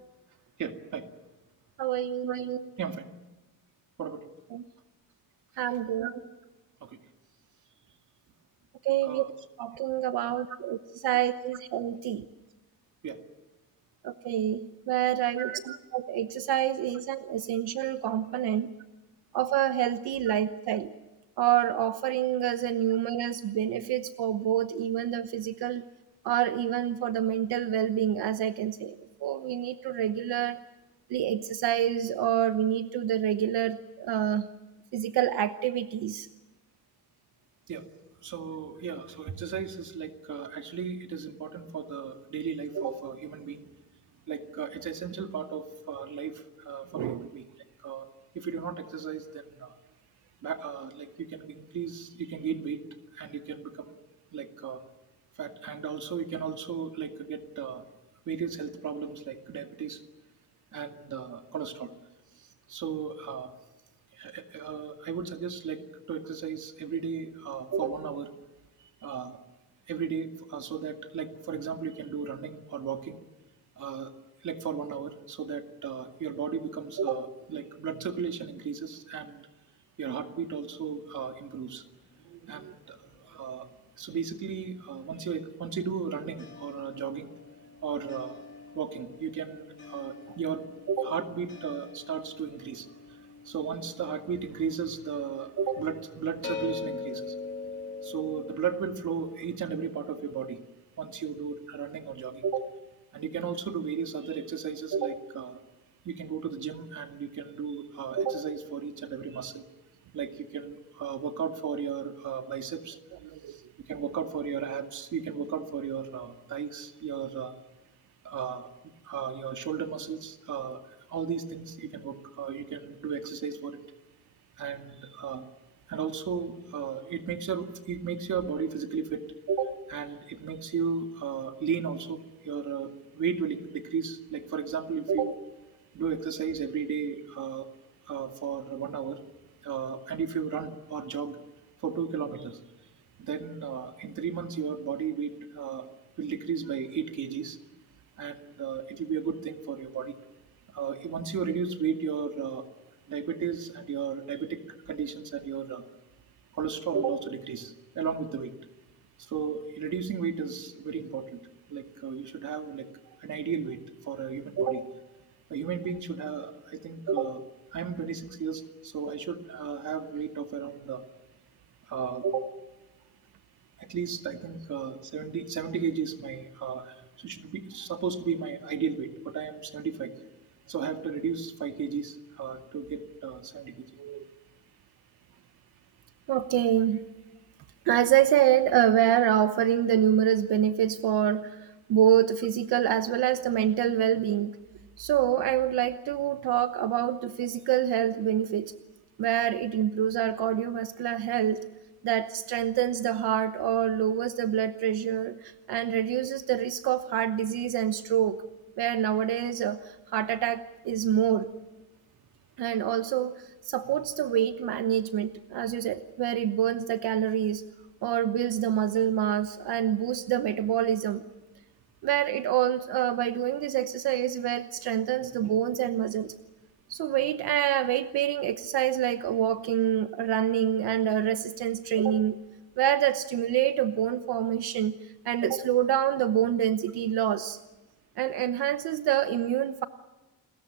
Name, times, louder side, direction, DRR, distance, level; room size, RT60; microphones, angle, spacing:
voice 1, 0.6-1.1 2.2-3.1 4.0-4.2 6.0-6.2 6.8-7.0 9.0-9.3 13.0-13.2 15.4-15.8 37.7-37.8 38.2-43.6 44.3-47.5 47.8-48.1 48.3-49.7 50.4-52.8 53.1-54.0 54.3-54.8 55.4-57.8 58.3-60.0 60.7-61.9 62.7-63.5 64.1-65.8 66.1-68.3 69.0-69.4 69.9-73.2 73.8-74.1 74.4-79.4 80.0-81.8 82.5-83.0 83.3-83.7 84.0-87.3 87.8-88.4 88.7-92.9 93.4-97.3 98.0-100.6 101.0-102.7 103.1-105.6 106.0-109.6 110.1-113.0 113.5-113.6 113.9-117.5 118.2-118.7 119.0-120.8 121.1-123.8 124.6-125.5 125.9-135.4 135.9-137.7 138.1-139.2 139.6-141.4 141.8-142.6 143.2-145.9 146.2-147.6 148.2-150.2 150.7-152.6 153.1-155.8 156.5-158.5 159.2-161.4 161.7-162.9 163.2-164.8 165.5-167.4 167.7-171.0 171.9-172.5 173.8-180.1 180.7-183.9 232.0-232.1 235.4-235.6, right 7 dB, 50° right, 6 dB, 2.2 m, -34 dB
voice 2, 1.8-2.3 4.5-4.6 5.6-6.1 8.8-9.2 9.6-10.8 11.0-12.3 14.0-18.7 19.3-20.9 21.4-25.8 26.2-30.6 31.1-34.5 34.9-36.3 47.0-47.2 82.6-82.7 113.3-113.6 184.0-184.2 186.3-187.0 187.9-194.5 195.0-198.7 199.2-201.6 202.0-208.4 208.8-211.5 212.6-213.3 213.7-217.6 218.0-221.2 222.0-226.3 226.9-232.3 232.8-234.9 235.2-237.6 238.2-239.9, right 11 dB, 85° right, 11 dB, 1.0 m, -26 dB
sound 1, 80.9-83.5 83.8-98.6, left 4 dB, 30° left, 2.6 m, -43 dB
30.0 x 21.0 x 7.6 m, 1.1 s
cardioid pair, 180°, 38 cm